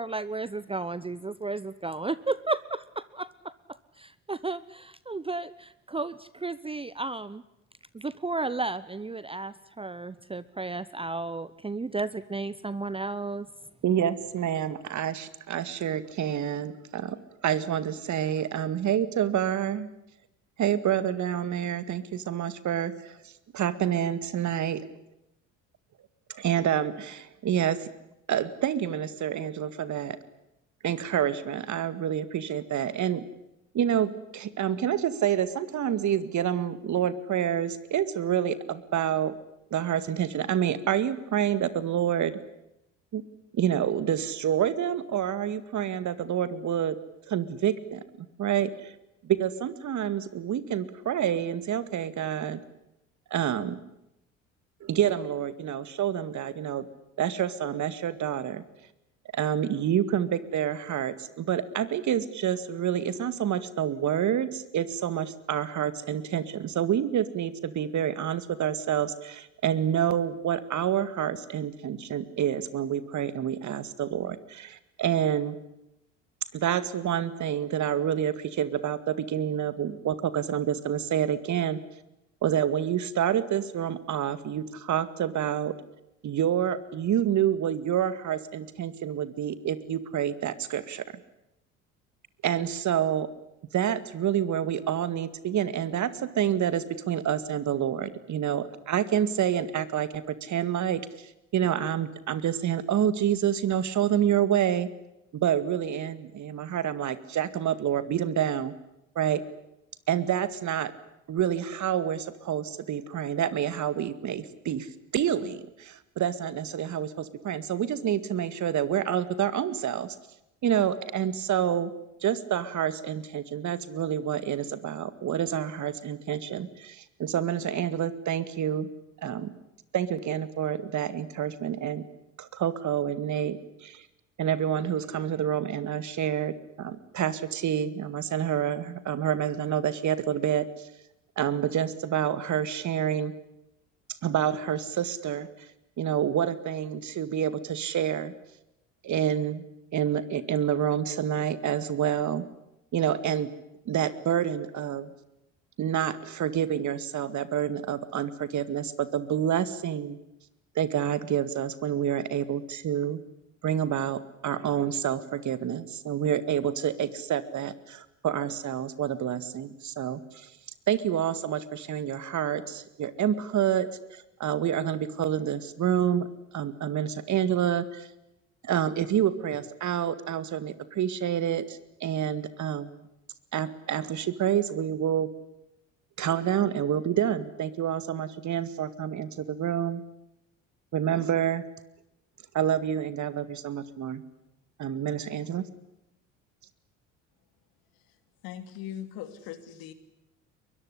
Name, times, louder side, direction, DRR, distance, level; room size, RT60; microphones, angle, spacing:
voice 1, 0.0-3.5 4.0-7.4 7.9-13.5, right 3 dB, 15° right, 17 dB, 0.9 m, -33 dB
voice 2, 13.8-17.2 17.4-19.9 20.6-23.2 23.5-24.8 26.3-27.9 28.3-30.2 30.8-33.2 33.7-39.3 39.7-42.3 43.1-43.2 43.5-47.0 47.3-48.9 49.2-52.6 53.3-53.8 54.8-56.9 57.2-58.6 59.3-75.6 76.5-81.8 82.4-85.7 86.2-91.0 92.4-93.3 93.7-104.9 105.3-108.7 109.2-109.4 110.1-110.9 111.3-120.1 120.6-121.9 122.2-128.9 129.2-129.5 129.9-132.0 132.4-134.0 134.4-140.9 141.4-143.3 144.2-145.5 146.0-148.3 149.0-149.7 149.9-152.4 152.9-153.5 153.9-155.1 155.8-160.2 160.8-163.2 163.6-170.5 170.9-176.3 176.5-178.1 178.6-183.0 183.5-185.3 186.2-190.0 190.9-191.6 192.5-194.2 194.8-195.7, right 10 dB, 50° right, 14 dB, 2.1 m, -28 dB
voice 3, 198.4-199.9, left 10 dB, 65° left, 11 dB, 2.9 m, -39 dB
23.0 x 22.0 x 10.0 m, 0.86 s
hypercardioid pair, 60°, 38 cm